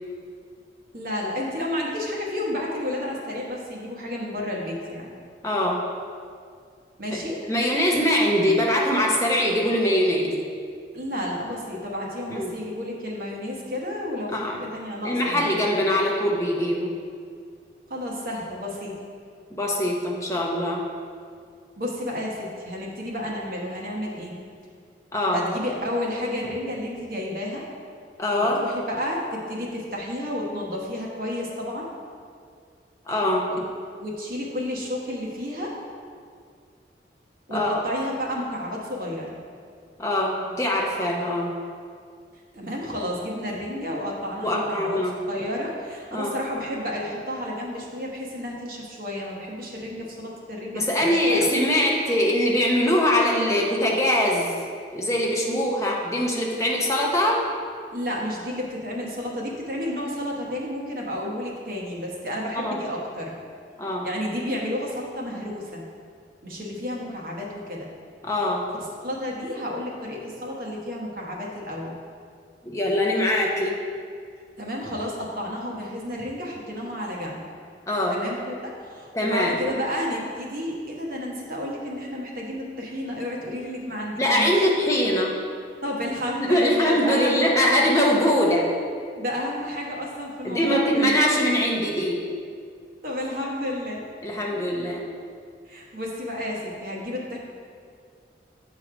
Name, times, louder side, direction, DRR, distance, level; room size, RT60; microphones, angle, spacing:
voice 1, 0.9-5.1 7.0-7.4 10.9-15.7 17.9-18.9 21.8-24.3 25.3-27.6 28.4-31.9 33.5-33.6 34.0-35.7 37.5-39.4 42.5-45.0 45.3-51.4 55.5-55.6 57.9-63.3 64.0-65.8 66.4-67.9 68.8-72.0 74.6-77.4 78.1-84.7 85.8-87.3 89.2-91.1 93.0-94.1 94.5-94.9 95.7-97.4, left 1 dB, 50° right, -2 dB, 1.0 m, -31 dB
voice 2, 5.4-5.8 7.1-7.2 7.5-10.3 12.3-12.5 14.3-14.6 15.0-16.9 19.5-20.8 25.1-25.4 28.2-28.6 33.1-33.5 37.5-37.8 40.0-41.5 44.4-45.1 46.1-46.3 50.7-54.5 54.9-57.4 62.6-62.8 63.8-64.1 68.2-68.6 72.6-73.8 77.9-78.2 79.1-79.6 84.2-85.3 86.4-88.6 90.4-92.2 94.2-95.0, left 1 dB, 15° left, -2 dB, 0.6 m, -22 dB
7.4 x 3.1 x 4.9 m, 2.2 s
head